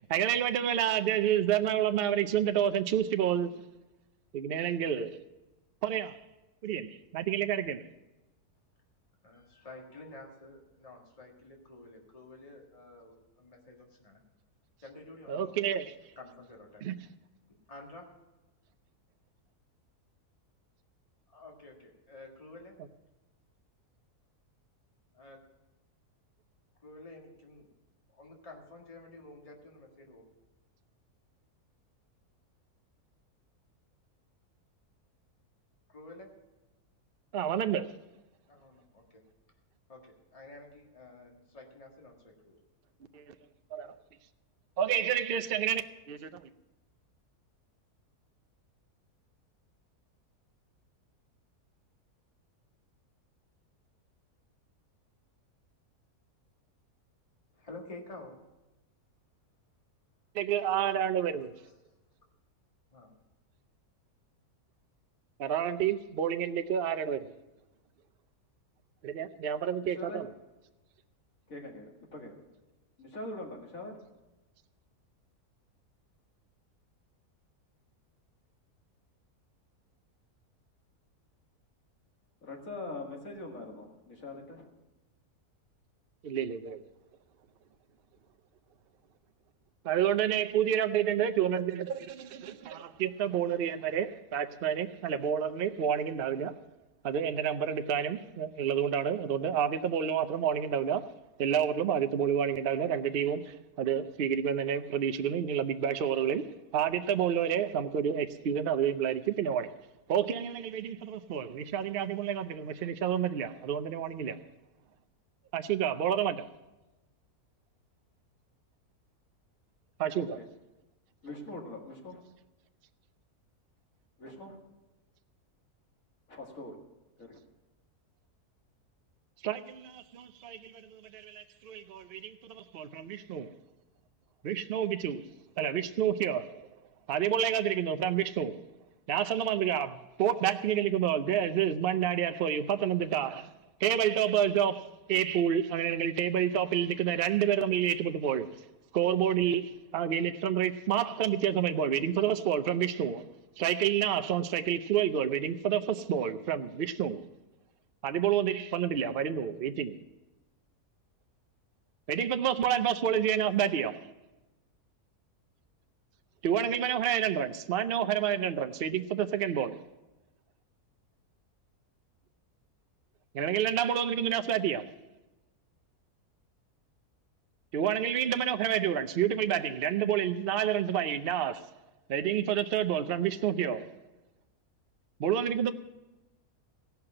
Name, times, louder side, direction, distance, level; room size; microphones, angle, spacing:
voice 1, 0.1-3.6 4.3-5.2 5.8-6.2 6.6-7.8 15.3-15.9 16.8-16.9 37.3-37.9 43.1-43.2 43.7-43.9 44.8-45.8 46.1-46.5 60.3-61.5 65.4-67.3 69.0-70.3 86.2-86.8 89.8-96.5 97.0-101.1 101.4-109.7 110.1-114.4 115.5-116.5 120.0-120.4 129.4-133.5 134.4-135.2 135.6-136.7 137.1-138.6 139.1-143.5 143.8-148.6 148.9-153.2 153.6-157.2 158.0-160.0 162.1-164.1 166.4-169.8 173.3-174.9 177.7-181.6 182.1-183.9 185.2-185.7, right 9 dB, 65° right, 0.5 m, -29 dB
voice 2, 9.2-14.2 14.8-15.6 16.1-16.9 17.7-18.1 21.3-22.7 25.1-25.4 26.8-27.7 28.1-30.3 35.9-36.3 38.5-39.2 39.9-42.6 57.5-58.5 62.9-63.1, left 2 dB, 25° left, 1.7 m, -50 dB
voice 3, 69.9-70.3 71.5-72.4 73.0-74.0 82.4-84.7 120.2-120.4 121.2-122.2 124.2-124.6 126.3-126.8 127.2-127.4, left 2 dB, 60° left, 2.4 m, -43 dB
16.5 x 5.8 x 8.6 m
omnidirectional pair, 1.6 m